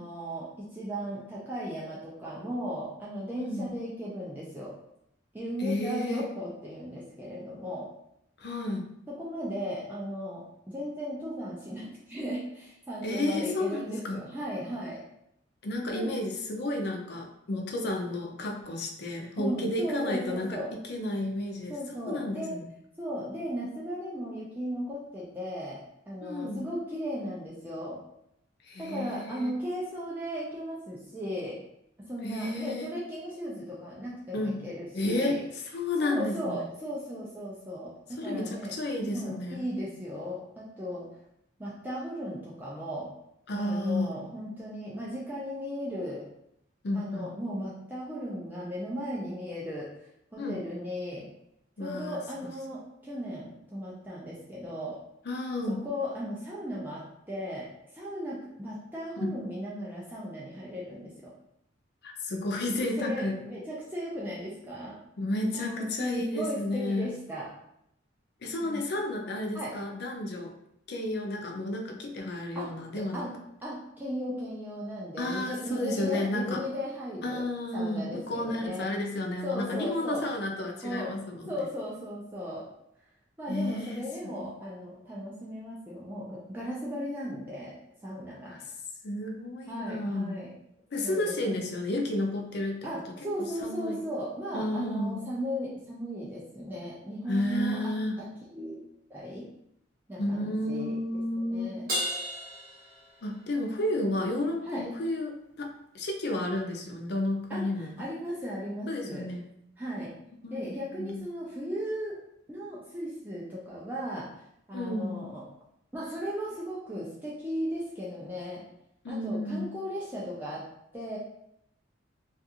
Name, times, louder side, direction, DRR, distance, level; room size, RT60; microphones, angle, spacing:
voice 1, 0.0-4.7 5.3-7.9 9.1-15.0 15.9-16.1 19.4-20.7 21.7-22.6 23.0-28.0 28.8-31.6 32.0-35.4 36.0-38.7 39.0-41.1 41.6-43.1 43.5-46.2 46.9-49.9 50.3-51.3 51.8-55.0 55.7-61.3 63.0-65.0 65.4-67.5 68.6-68.8 69.5-69.7 72.5-73.4 73.6-77.5 77.7-78.9 79.4-80.3 80.8-81.2 81.5-82.7 83.4-87.8 88.0-88.5 89.7-90.5 91.0-91.5 92.8-97.9 98.2-98.8 99.1-99.5 100.1-100.9 101.5-101.9 104.7-104.9 107.5-109.3 109.8-110.1 110.5-112.2 112.5-114.3 114.7-115.4 115.9-118.6 119.1-120.6 120.9-121.2, equal, 10° right, -7 dB, 0.4 m, -36 dB
voice 2, 3.4-3.7 5.6-6.3 8.4-8.9 13.0-14.2 15.6-21.7 22.1-22.6 26.2-26.7 28.6-29.5 32.2-32.9 34.3-34.6 34.9-36.6 38.2-39.6 43.5-44.2 46.8-47.3 50.4-50.6 51.8-52.2 55.3-55.9 59.2-59.4 62.0-63.4 65.2-67.1 68.4-70.5 70.9-73.3 75.2-76.6 77.2-81.5 83.5-84.5 88.4-88.6 89.0-90.4 90.9-93.1 93.4-94.0 94.5-95.3 97.3-98.2 100.2-101.8 103.2-105.7 105.9-108.1 108.9-109.4 110.4-110.6 110.9-111.2 114.7-115.3 119.0-119.7, left 1 dB, 60° left, 2 dB, 0.5 m, -32 dB
Crash cymbal, 101.9-103.6, equal, 50° right, 1.2 m, -34 dB
2.4 x 2.4 x 2.8 m, 0.76 s
head